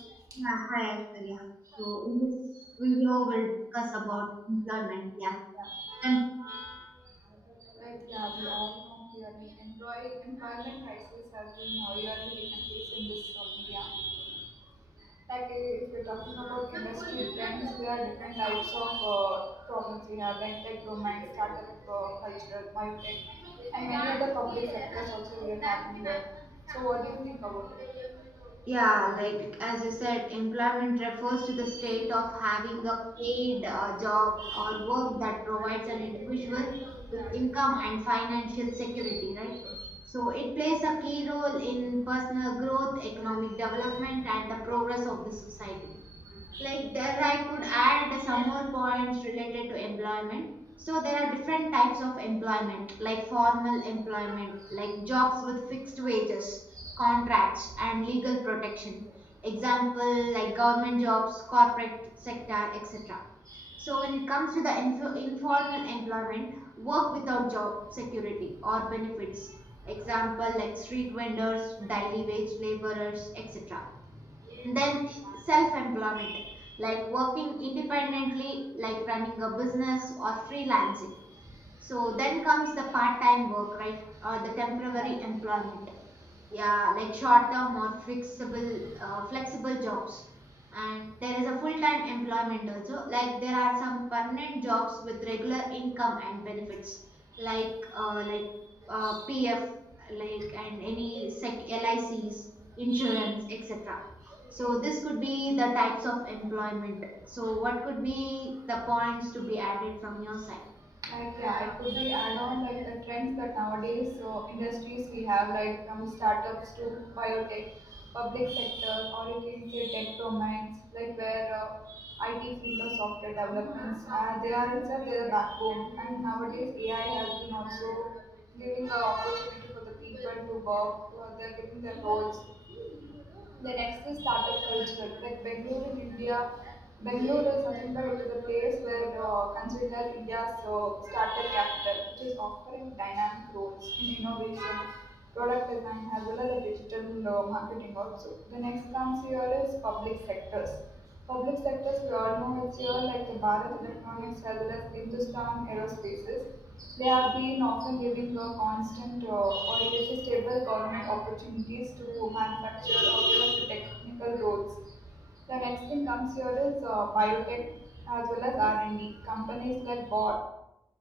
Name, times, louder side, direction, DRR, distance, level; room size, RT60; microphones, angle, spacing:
voice 1, 0.3-1.4 1.8-2.3 2.8-5.4 6.0-6.2 28.7-36.7 37.3-39.5 40.1-45.7 46.6-50.5 50.8-56.6 57.0-59.0 59.4-61.9 62.2-63.2 63.8-69.5 69.8-73.8 74.6-75.2 75.5-76.3 76.8-81.1 81.8-83.9 84.2-85.8 86.5-90.2 90.7-97.0 97.4-98.4 98.9-99.6 100.0-102.4 102.8-104.0 104.5-107.0 107.3-110.6, right 1 dB, 20° right, -3 dB, 1.6 m, -30 dB
voice 2, 5.6-6.8 7.8-9.3 9.8-11.0 11.3-14.5 15.3-19.4 19.7-21.5 21.9-26.2 26.7-28.1 31.3-32.0 33.2-33.4 34.4-34.8 35.9-37.3 39.0-39.3 39.5-39.9 43.7-44.0 46.5-46.8 47.5-48.9 54.2-54.4 56.8-56.9 63.5-64.1 65.5-65.8 74.5-74.7 75.2-75.3 76.1-76.7 78.1-78.2 85.0-85.1 85.5-85.6 97.4-97.6 98.0-98.4 99.0-99.3 101.1-101.3 102.9-103.3 104.6-104.7 111.1-117.6 118.1-120.6 120.9-121.7 121.9-128.0 128.6-129.6 130.0-132.2 132.8-132.9 133.6-136.4 137.0-138.1 138.4-143.3 143.5-145.0 145.4-146.6 146.9-148.1 148.5-150.1 150.5-150.7 151.3-156.4 157.0-161.2 161.4-164.6 165.5-167.6 168.1-170.3, right 1 dB, 50° right, -2 dB, 2.0 m, -33 dB
6.0 x 4.9 x 6.1 m, 0.82 s
wide cardioid pair, 135°, 8 cm